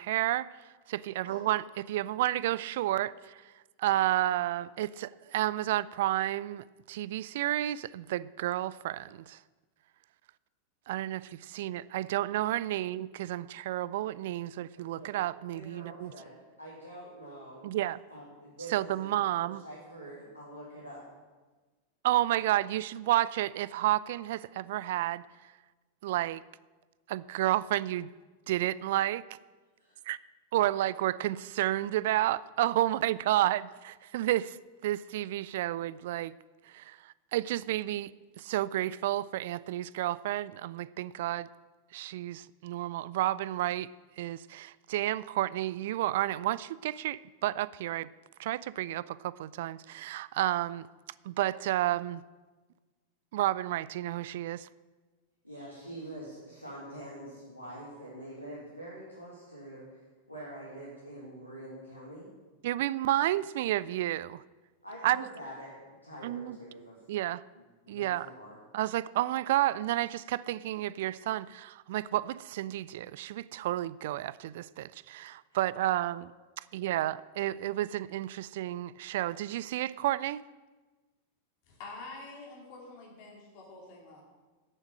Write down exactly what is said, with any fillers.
hair. So if you ever want, if you ever wanted to go short, uh, it's Amazon Prime T V series, The Girlfriend. I don't know if you've seen it. I don't know her name because I'm terrible with names, but if you look it up, maybe you know. I don't know. Yeah. So the mom. I've heard. I'll look it up. Oh my God, you should watch it. If Hawken has ever had like a girlfriend you didn't like or like were concerned about, oh my God, this this T V show would like, it just made me so grateful for Anthony's girlfriend. I'm like, thank God she's normal. Robin Wright is, damn, Courtney, you are on it. Once you get your butt up here, I tried to bring it up a couple of times. Um, but um, Robin Wright, do you know who she is? Yeah, she was Sean Penn's wife, and they lived very close to where I lived in Marin County. It reminds me of you. I've I'm, heard that a time or two. Yeah, yeah. I was like, oh my God. And then I just kept thinking of your son. I'm like, what would Cindy do? She would totally go after this bitch. But um, yeah, it, it was an interesting show. Did you see it, Courtney? I unfortunately binged the whole thing though.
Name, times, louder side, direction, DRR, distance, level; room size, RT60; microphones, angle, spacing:
voice 1, 0.0-3.4 3.8-9.4 10.9-16.1 17.6-18.0 18.7-19.6 22.0-25.2 26.0-26.4 27.1-28.1 28.5-29.2 30.1-30.2 30.5-34.6 34.8-36.3 36.7-41.5 41.9-43.9 44.2-48.1 48.4-50.9 51.2-52.2 53.3-54.7 62.6-64.4 65.0-65.3 66.2-66.6 67.1-67.4 67.9-68.3 68.7-76.3 76.7-80.4, right 14 dB, 55° right, 19 dB, 0.3 m, -31 dB
voice 2, 14.7-15.2 15.5-17.6 18.1-21.0 29.8-30.0 55.4-60.0 60.3-62.3 64.8-67.0 67.5-68.6 75.5-75.6, right 1 dB, 85° left, -7 dB, 2.6 m, -46 dB
voice 3, 81.7-84.2, left 3 dB, 45° left, -1 dB, 2.7 m, -47 dB
9.2 x 7.3 x 8.9 m, 1.3 s
figure-of-eight pair, 90°, 0 cm